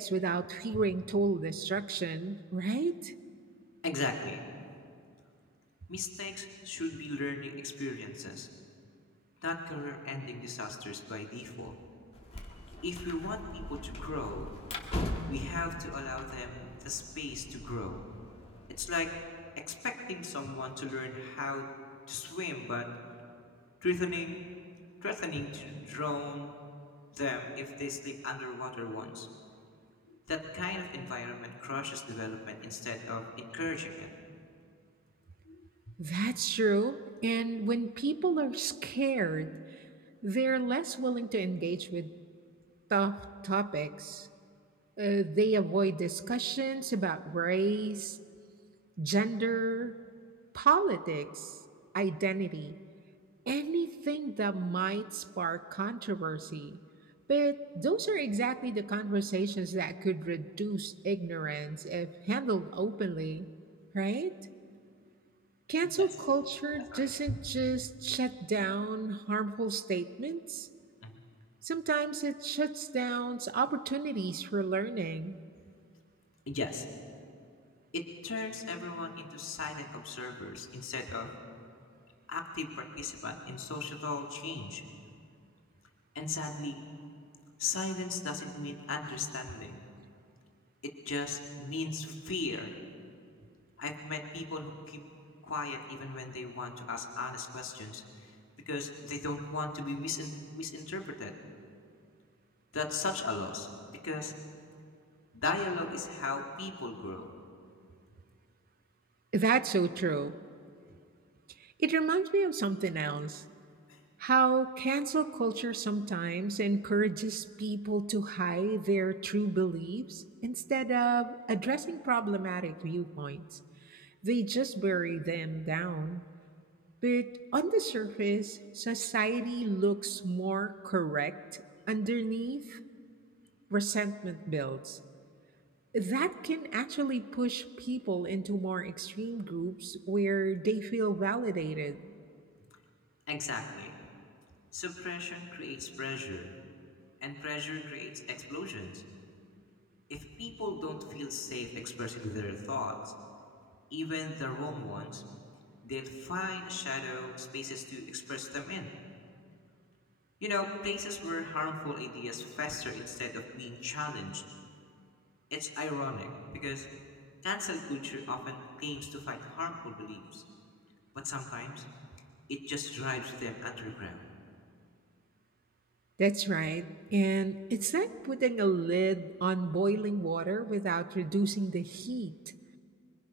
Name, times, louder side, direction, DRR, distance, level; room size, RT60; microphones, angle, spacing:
voice 1, 0.0-3.1 36.0-39.6 40.2-42.1 42.9-44.3 45.0-48.2 49.0-49.9 50.5-51.5 51.9-52.8 53.5-56.8 57.3-63.5 63.9-64.3 65.7-70.7 71.6-75.4 109.3-110.3 111.8-113.4 114.2-123.4 123.9-126.2 127.0-131.4 131.9-132.8 133.7-135.0 135.9-142.1 176.2-176.8 177.1-182.3, right 4 dB, 45° right, 15 dB, 0.6 m, -31 dB
voice 2, 3.8-4.4 5.9-8.5 9.4-11.8 12.8-14.5 15.3-18.0 18.8-19.1 19.7-21.7 22.1-22.9 23.8-24.5 25.0-26.5 27.1-29.3 30.3-34.1 35.5-35.6 66.0-66.1 66.9-67.4 71.0-71.2 76.5-76.9 77.9-81.3 82.3-84.8 86.1-86.8 87.6-89.9 90.8-92.7 93.8-95.0 95.4-98.3 98.7-101.3 102.7-104.3 105.4-107.3 113.9-114.0 143.3-144.0 144.7-146.5 147.2-149.0 150.1-153.0 153.9-155.2 155.8-158.9 160.4-164.4 165.5-166.9 167.4-170.4 171.2-171.9 172.5-174.2, left 3 dB, 70° left, 2 dB, 2.2 m, -37 dB
sound 1, 12.1-19.2, left 1 dB, 30° left, 2.0 m, -41 dB
25.0 x 24.5 x 5.8 m, 2.4 s
head